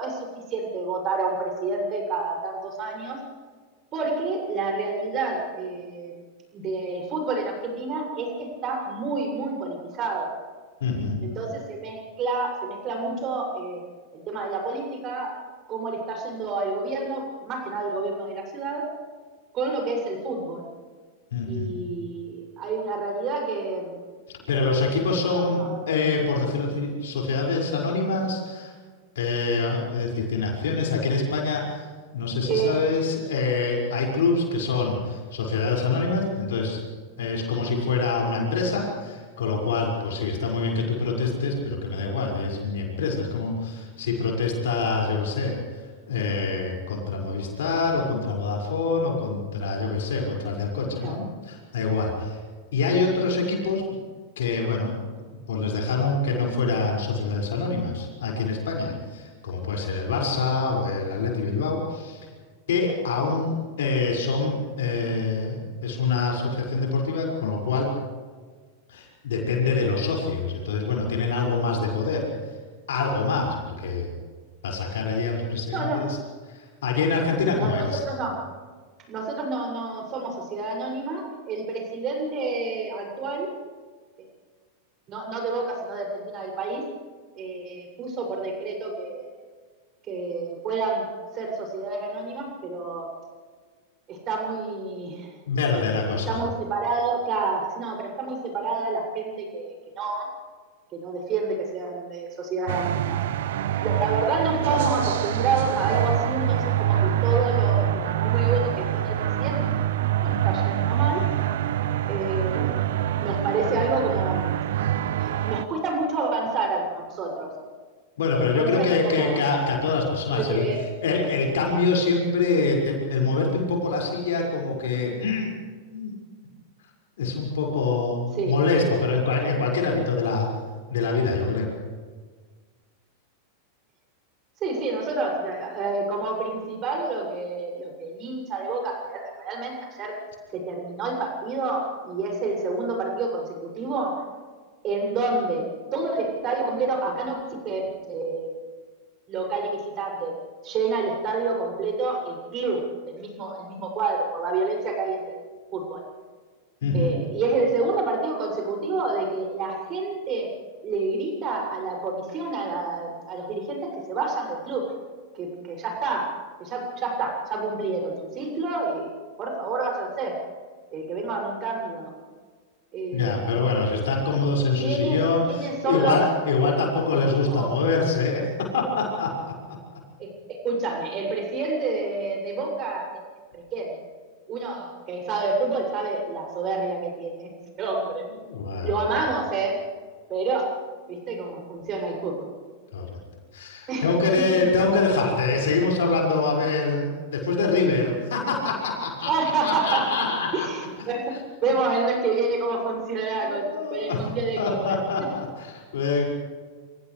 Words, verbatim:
es suficiente votar a un presidente cada tantos años, porque la realidad de, del fútbol en Argentina es que está muy, muy politizado. Uh-huh. Entonces se mezcla, se mezcla mucho eh, el tema de la política, cómo le está yendo al gobierno, más que nada el gobierno de la ciudad, con lo que es el fútbol. Uh-huh. Y hay una realidad que... Pero los equipos son, eh, por decirlo, sociedades anónimas, eh, es decir, tienen acciones. Aquí en España, no sé si sabes, eh, hay clubes que son sociedades anónimas, entonces eh, es como si fuera una empresa. Con lo cual, pues sí, está muy bien que tú protestes, pero que me da igual, es mi empresa. Es como si protestas, yo qué sé, eh, contra Movistar, o contra Vodafone, o contra, yo qué sé, contra el del coche, ¿no? Da igual. Y hay otros equipos que, bueno, pues les dejaron que no fueran sociedades anónimas aquí en España, como puede ser el Barça o el Athletic Bilbao, que aún eh, son, eh, es una asociación deportiva, con lo cual depende de los socios. Entonces, bueno, tienen algo más de poder, algo más, porque para sacar ahí a los presidentes... No, no. Allí en Argentina, ¿cómo es? Nosotros no. Nosotros no, no somos sociedad anónima. El presidente actual, no, no de Boca, sino de Argentina, del país, eh, puso por decreto que, que puedan ser sociedades anónimas, pero... Está muy, verde la cosa. Está muy separado, claro, no, pero está muy separada la gente que, que no, que no defiende que sean de sociedad. La verdad no estamos acostumbrados a algo así, entonces como que todo lo muy bueno que tiene el presidente nos está yendo mal, eh, nos parece algo como, nos cuesta mucho avanzar a nosotros. Bueno, pero yo creo que, que, que, a, que a todas las personas, el, el, el cambio siempre, el, el moverte un poco la silla como que es un poco sí. molesto, pero en, en cualquier ámbito de la, de la vida, yo creo. Sí, sí, nosotros eh, como principal lo que, lo que el hincha de Boca, realmente ayer se terminó el partido y es el segundo partido consecutivo en donde todo el estadio completo, acá no existe eh, local y visitante, llena el estadio completo el club, el mismo, el mismo cuadro, por la violencia que hay en el fútbol. Uh-huh. eh, y es el segundo partido consecutivo de que la gente le grita a la comisión, a, la, a los dirigentes que se vayan del club, que, que ya está, que ya, ya está, ya cumplieron su ciclo y por favor váyanse, eh, que venga un cambio. Eh, ya, pero bueno, si están cómodos en su sillón, igual, igual tampoco les gusta moverse. Escúchame, el presidente de, de Boca, Riquelme, uno que sabe de fútbol sabe la soberbia que tiene ese hombre. Bueno. Lo amamos, ¿eh? Pero, ¿viste cómo funciona el fútbol? Correcto. Tengo que, tengo que dejarte, seguimos hablando, a ver, después de River. Vemos el mes que viene cómo funciona con el Mundial de Copa.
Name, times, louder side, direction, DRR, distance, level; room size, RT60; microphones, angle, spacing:
voice 1, 0.0-3.2 3.9-6.1 6.5-10.3 11.2-13.8 14.1-15.4 15.7-18.9 19.5-20.7 21.5-24.0 25.3-25.8 32.4-32.8 51.0-51.2 75.7-76.1 77.5-78.4 79.1-83.5 85.1-86.8 87.4-89.3 90.1-91.1 91.3-93.1 94.1-95.3 96.3-100.3 100.9-103.2 103.8-109.6 110.2-111.2 112.1-114.5 115.2-117.5 118.3-119.4 120.3-120.8 128.4-128.5 128.8-129.0 134.6-140.1 140.5-144.2 144.8-148.6 149.3-150.4 150.6-155.4 155.7-156.0 156.9-160.5 160.8-164.8 165.3-166.3 166.6-169.1 169.4-170.4 170.9-172.1 172.9-173.6 174.8-175.2 175.5-176.2 177.5-177.7 180.2-180.3 180.6-183.2 183.5-183.9 184.5-187.5 187.8-188.2 188.8-189.8 190.3-190.7 191.1-192.5 193.9-194.1 194.3-194.4 199.2-200.2 200.5-201.3 201.6-204.9, right 3 dB, 30° right, 1 dB, 7.2 m, -28 dB
voice 2, 10.8-11.2 21.3-21.7 24.5-28.7 29.1-31.9 32.1-36.8 37.2-45.6 46.1-52.4 52.7-53.8 54.4-54.9 55.5-62.2 62.7-67.9 68.9-72.2 72.9-74.1 74.6-76.2 76.5-78.0 95.5-96.4 118.2-120.7 121.0-125.5 125.9-126.1 127.2-130.5 130.9-131.7 156.8-157.1 173.1-178.5 178.7-179.5 188.4-188.9 192.9-193.1 193.5-199.3 199.6-200.7 201.6-201.7 203.4-204.2 204.6-206.2, left 4 dB, 60° left, 0 dB, 6.1 m, -25 dB
executed by guillotine, 102.7-115.6, right 12 dB, 55° right, 0.8 m, -25 dB
28.5 x 28.0 x 3.4 m, 1.5 s
figure-of-eight pair, 90°, 0 cm